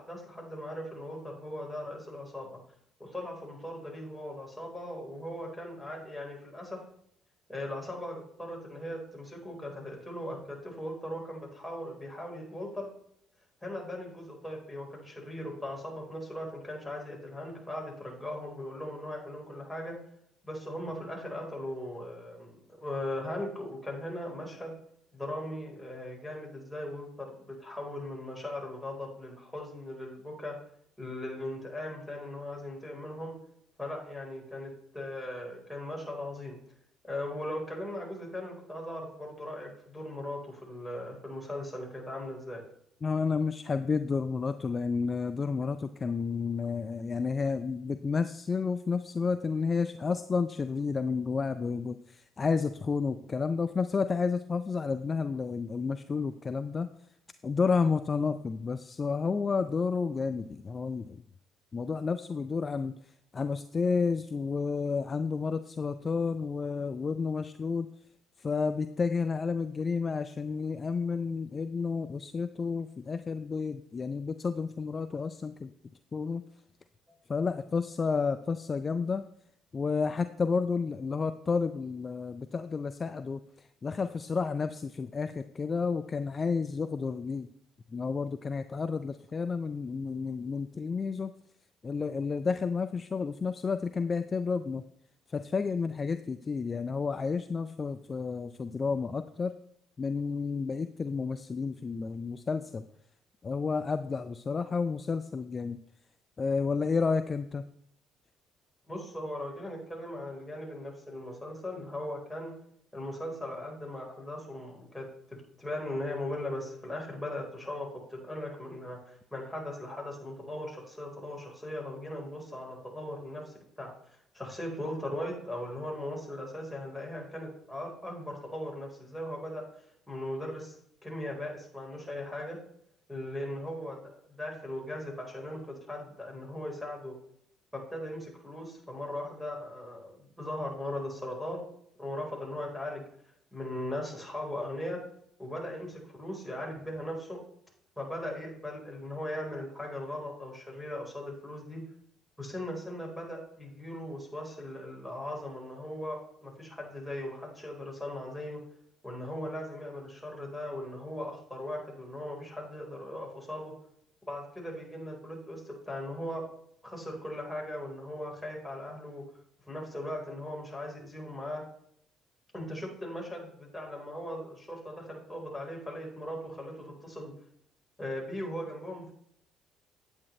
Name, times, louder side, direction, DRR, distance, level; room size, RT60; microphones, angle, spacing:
voice 1, 0.0-2.6 3.0-6.8 7.5-12.9 13.6-20.0 20.4-24.8 25.1-30.6 31.0-33.3 33.8-36.6 37.0-42.6 108.9-112.5 112.9-115.1 115.6-123.9 124.3-129.6 130.1-130.8 131.0-132.6 133.1-137.1 137.7-141.6 142.0-143.1 143.5-145.0 145.4-147.4 148.0-151.8 152.4-158.6 159.0-163.7 164.3-166.4 166.8-169.2 169.7-171.6 172.5-177.3 178.0-179.1, left 1 dB, 10° left, -1 dB, 4.2 m, -38 dB
voice 2, 43.0-56.9 57.4-61.2 61.7-62.9 63.3-67.9 68.4-75.7 76.1-76.4 77.3-79.2 79.7-87.5 87.9-91.3 91.8-94.8 95.3-99.5 100.0-102.8 103.4-105.8 106.4-107.6, left 5 dB, 35° left, 10 dB, 0.5 m, -31 dB
9.8 x 8.5 x 3.2 m, 0.69 s
hypercardioid pair, 50°, 0 cm